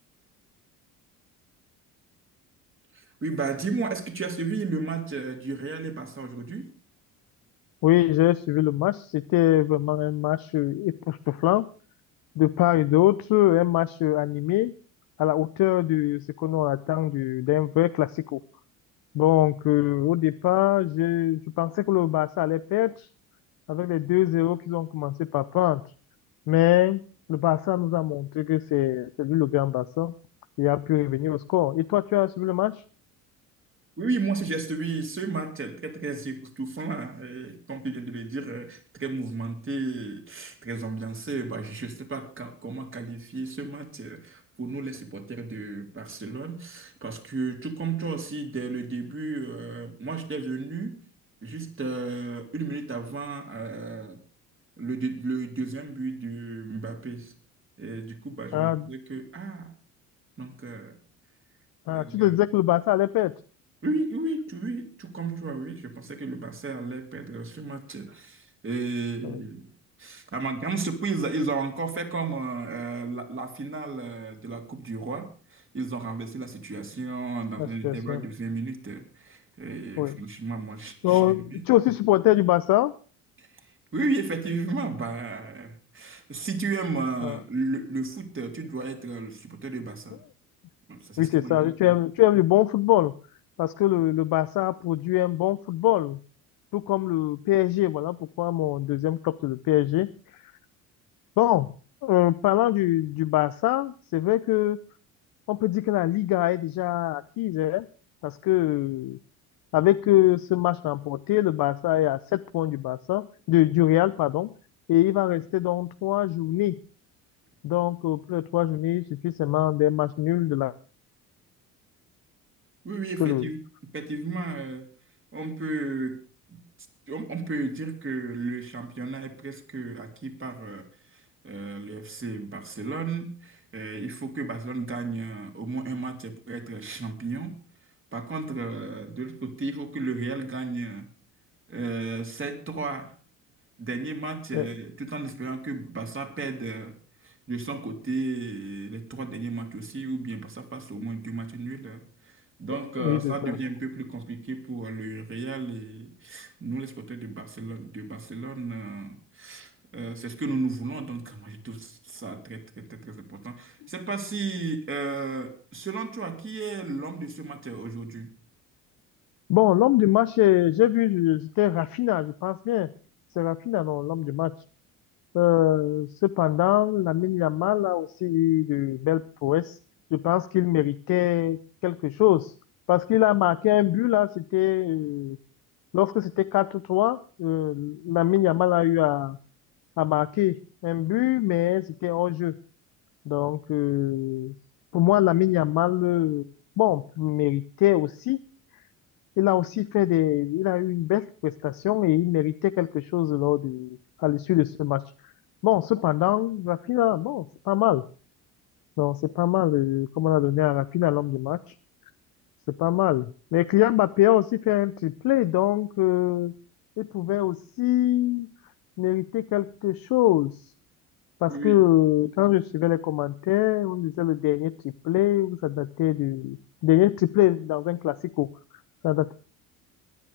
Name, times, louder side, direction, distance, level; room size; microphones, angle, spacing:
voice 1, 2.9-6.7 34.0-51.0 51.4-54.2 54.8-57.3 57.8-59.7 60.4-61.0 61.9-62.3 63.8-69.7 70.0-81.6 83.4-90.2 90.9-92.0 122.8-123.6 123.9-124.9 125.3-126.2 126.5-126.6 127.1-137.5 138.1-141.1 141.7-143.2 143.8-147.0 147.2-168.3 221.5-221.8, right 3 dB, 30° right, 4.1 m, -33 dB
voice 2, 7.8-11.7 12.4-14.7 15.2-18.4 19.1-23.1 23.7-25.8 26.5-27.0 27.3-30.1 30.6-32.8 58.5-58.9 61.9-63.3 69.2-69.4 77.6-78.2 80.0-80.2 81.0-82.9 87.2-87.4 91.2-93.1 93.6-96.2 96.7-100.1 101.4-101.7 102.0-104.8 105.5-107.9 108.2-109.2 109.7-114.5 114.9-116.8 117.6-120.7 123.2-123.5 144.5-144.7 153.0-153.6 169.5-172.9 173.4-174.5 175.3-179.8 180.1-182.5 182.9-185.4 185.9-189.4 190.0-192.6 193.3-194.5 194.9-196.5 196.8-198.4 199.4-205.0 205.6-208.0 209.0-211.7 212.7-216.5 217.0-218.5 219.0-220.6 221.4-228.5 229.0-229.3, left 15 dB, 55° left, 0.8 m, -23 dB
22.0 x 11.0 x 3.7 m
hypercardioid pair, 60°, 43 cm